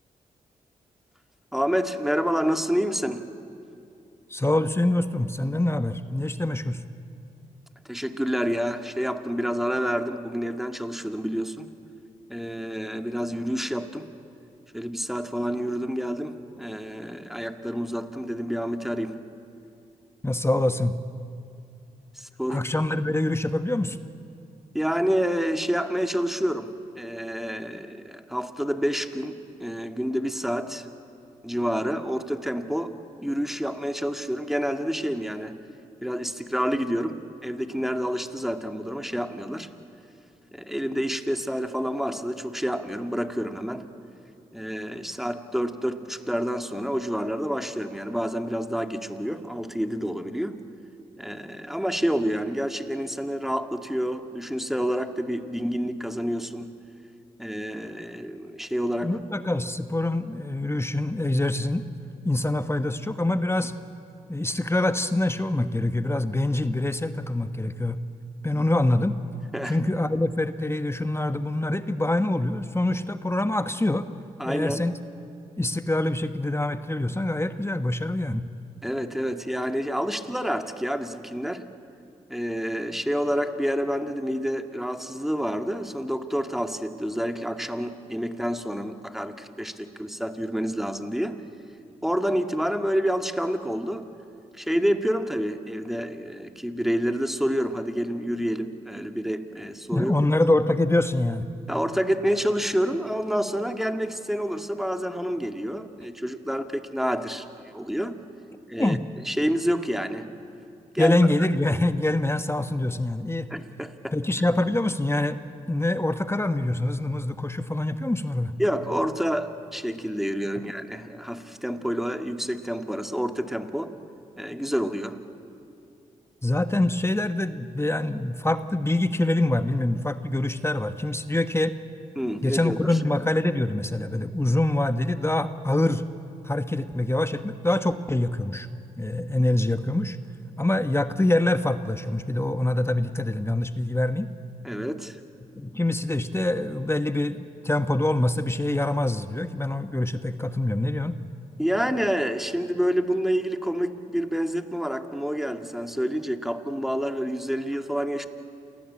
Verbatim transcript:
Ahmet, merhabalar, nasılsın, iyi misin? Sağ ol Hüseyin dostum. Senden ne haber? Ne işle meşgulsün? Teşekkürler ya. Şey yaptım, biraz ara verdim. Bugün evden çalışıyordum biliyorsun. Ee, biraz yürüyüş yaptım. Şöyle bir saat falan yürüdüm geldim. Ee, ayaklarımı uzattım. Dedim bir Ahmet'i arayayım. Ya sağ olasın. Spor. Akşamları böyle yürüyüş yapabiliyor musun? Yani e, şey yapmaya çalışıyorum. Ee, haftada beş gün, e, günde bir saat civarı orta tempo yürüyüş yapmaya çalışıyorum. Genelde de şeyim yani biraz istikrarlı gidiyorum. Evdekiler de alıştı zaten bu duruma şey yapmıyorlar. E, elimde iş vesaire falan varsa da çok şey yapmıyorum. Bırakıyorum hemen. E, saat dört dört buçuklardan sonra o civarlarda başlıyorum. Yani bazen biraz daha geç oluyor. altı yedi de olabiliyor. Ee, ama şey oluyor yani gerçekten insanı rahatlatıyor. Düşünsel olarak da bir dinginlik kazanıyorsun. Ee, şey olarak Mutlaka sporun, e, yürüyüşün, egzersizin insana faydası çok ama biraz e, istikrar açısından şey olmak gerekiyor. Biraz bencil, bireysel takılmak gerekiyor. Ben onu anladım. Çünkü aile fertleriydi, şunlardı, bunlar hep bir bahane oluyor. Sonuçta program aksıyor. Eğer aynen. sen istikrarlı bir şekilde devam ettirebiliyorsan gayet güzel, başarılı yani. Evet, evet, yani alıştılar artık ya bizimkinler. Ee, şey olarak bir ara ben de mide rahatsızlığı vardı. Sonra doktor tavsiye etti. Özellikle akşam yemekten sonra mutlaka bir kırk beş dakika bir saat yürümeniz lazım diye. Oradan itibaren böyle bir alışkanlık oldu. Şey de yapıyorum tabii evdeki bireyleri de soruyorum. Hadi gelin yürüyelim. Öyle bir e, Yani soruyorum. onları da ortak ediyorsun yani. Ya ortak etmeye çalışıyorum. Ondan sonra gelmek isteyen olursa bazen hanım geliyor. E, çocuklar pek nadir oluyor. Hı. E, şeyimiz yok yani. Gel Gelen gelir, gel- gelmeyen sağ olsun diyorsun yani. İyi. Peki şey yapabiliyor musun? Yani ne orta karar mı veriyorsun? Hızlı hızlı koşu falan yapıyor musun orada? yok orta şekilde yürüyorum yani. Hafif tempo ile yüksek tempo arası orta tempo e, güzel oluyor. Zaten şeylerde de yani farklı bilgi kirliliğim var. Bilmiyorum, farklı görüşler var. Kimisi diyor ki, Hı, ne geçen okuduğum bir diyorlar? makalede diyordu mesela, böyle uzun vadeli daha ağır hareket etmek, yavaş etmek daha çok şey yakıyormuş. e, enerji yakıyormuş. Ama yaktığı yerler farklılaşıyormuş. Bir de o- ona da tabii dikkat edelim. Yanlış bilgi vermeyeyim. Evet. Kimisi de işte belli bir tempoda olmasa bir şeye yaramaz diyor ki ben o görüşe pek katılmıyorum. Ne diyorsun? Yani şimdi böyle bununla ilgili komik bir benzetme var aklıma o geldi sen söyleyince kaplumbağalar böyle yüz elli yıl falan yaşıyor.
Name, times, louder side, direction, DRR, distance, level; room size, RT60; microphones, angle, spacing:
voice 1, 1.5-3.3 7.9-11.7 12.3-14.1 14.7-19.2 22.2-22.7 24.7-30.9 31.4-33.0 33.2-35.6 36.0-39.7 40.5-43.9 44.5-50.6 51.2-56.7 57.4-59.2 69.5-69.8 74.4-74.8 78.8-81.7 82.3-91.4 92.0-94.1 94.6-100.1 101.7-108.2 108.7-109.0 109.2-110.3 110.9-111.2 113.5-114.1 118.6-123.9 124.4-125.2 132.2-133.0 144.6-145.2 151.6-158.2, equal, ahead, 6 dB, 2.2 m, -28 dB
voice 2, 4.3-6.8 20.2-20.9 22.5-24.0 59.0-61.9 62.2-63.7 64.3-68.0 68.4-69.1 69.6-74.1 74.4-75.0 75.6-78.4 99.9-101.5 108.8-109.0 111.0-113.5 114.1-115.4 115.7-118.5 126.4-131.7 132.4-136.0 136.4-138.7 139.0-140.2 140.6-144.3 145.6-151.1, left 1 dB, 15° left, 10 dB, 1.3 m, -25 dB
28.0 x 20.0 x 8.8 m, 2.5 s
supercardioid pair, 40°, 16 cm